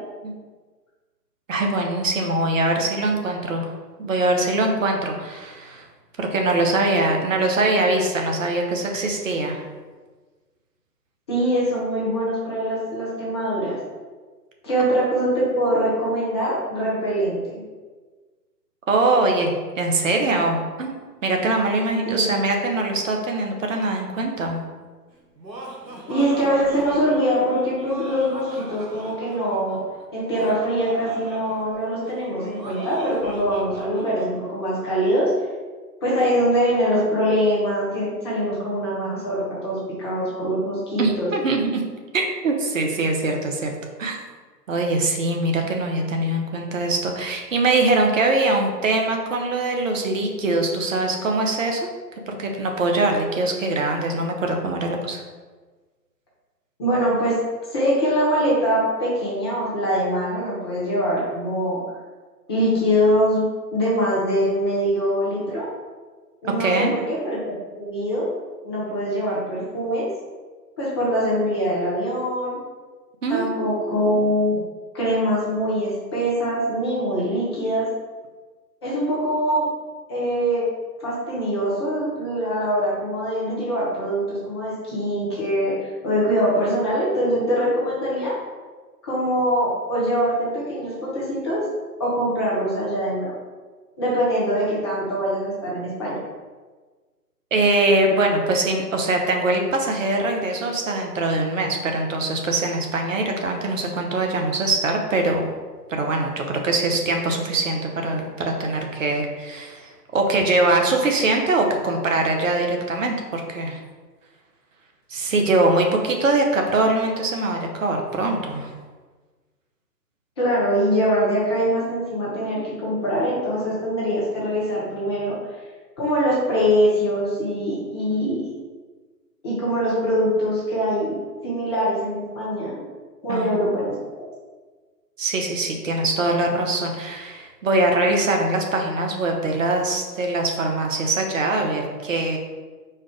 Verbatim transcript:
Ay, buenísimo, voy a ver si lo encuentro. Voy a ver si lo encuentro, porque no los había, no los había visto, no sabía que eso existía. Sí, son muy buenos para las, las quemaduras. ¿Qué otra cosa te puedo recomendar? Repelente. Oye, ¿en serio? Mira que no me lo imagino, o sea, Sí. mira que no lo estaba teniendo para nada en cuenta. Y es que a veces se nos olvida porque pues los mosquitos como que no, en tierra fría casi no, no los tenemos en cuenta, pero cuando vamos a lugares un poco más cálidos, pues ahí es donde vienen los problemas, que salimos como una mazorca, todos picados por los mosquitos. Sí, sí, es cierto, es cierto. Oye, sí, mira que no había tenido en cuenta esto. Y me dijeron que había un tema con lo de los líquidos. ¿Tú sabes cómo es eso? Que porque no puedo llevar líquidos que grandes, no me acuerdo cómo era la cosa. Bueno, pues sé que en la maleta pequeña, o la de mano, no puedes llevar como líquidos de más de medio litro. Ok. No sé por qué, pero está prohibido. No puedes llevar perfumes, pues por la seguridad del avión. Mm, Tampoco cremas muy espesas ni muy líquidas. Es un poco eh, fastidioso a la hora como de, de llevar productos como de skincare o de cuidado personal, entonces yo te recomendaría como o llevarte pequeños potecitos o comprarlos allá adentro, dependiendo de qué tanto vayas a estar en España. eh, bueno, pues sí, o sea, tengo el pasaje de regreso hasta dentro de un mes, pero entonces pues en España directamente no sé cuánto vayamos a estar, pero, pero bueno, yo creo que sí es tiempo suficiente para, para tener que, o que llevar suficiente o que comprar allá directamente, porque si llevo muy poquito de acá probablemente se me vaya a acabar pronto. Claro, y llevar de acá y más encima tener que comprar, entonces tendrías que revisar primero como los precios y, y, y como los productos que hay similares en España o en Ajá. Europa en este caso. Sí, sí, sí, tienes toda la razón. Voy a revisar en las páginas web de las, de las farmacias allá a ver qué.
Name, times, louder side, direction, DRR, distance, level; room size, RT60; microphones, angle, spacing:
voice 1, 1.5-3.7 4.0-5.9 6.2-9.7 18.9-24.7 41.0-41.8 42.1-43.7 44.0-44.2 44.7-51.9 52.3-55.2 66.4-66.9 73.2-74.0 97.5-105.5 105.9-113.8 115.1-118.7 133.3-133.5 135.2-142.4, right 2 dB, 50° right, 2 dB, 0.8 m, -22 dB
voice 2, 11.3-13.8 14.6-17.6 22.1-22.2 26.1-29.8 30.1-35.3 36.0-41.3 56.8-57.3 57.7-61.8 62.5-65.7 66.4-67.4 67.7-68.3 68.6-70.1 70.8-72.6 73.3-74.6 74.9-77.9 78.8-79.7 80.1-80.7 81.0-88.3 89.0-91.6 92.0-93.3 94.0-96.2 120.4-125.4 126.0-128.5 129.4-131.2 131.4-132.9 133.2-133.9, equal, 15° left, -6 dB, 0.6 m, -23 dB
Laughter, 25.1-34.3, right 1 dB, 85° right, 1.1 m, -39 dB
4.4 x 2.4 x 4.8 m, 1.4 s
figure-of-eight pair, 130°, 50 cm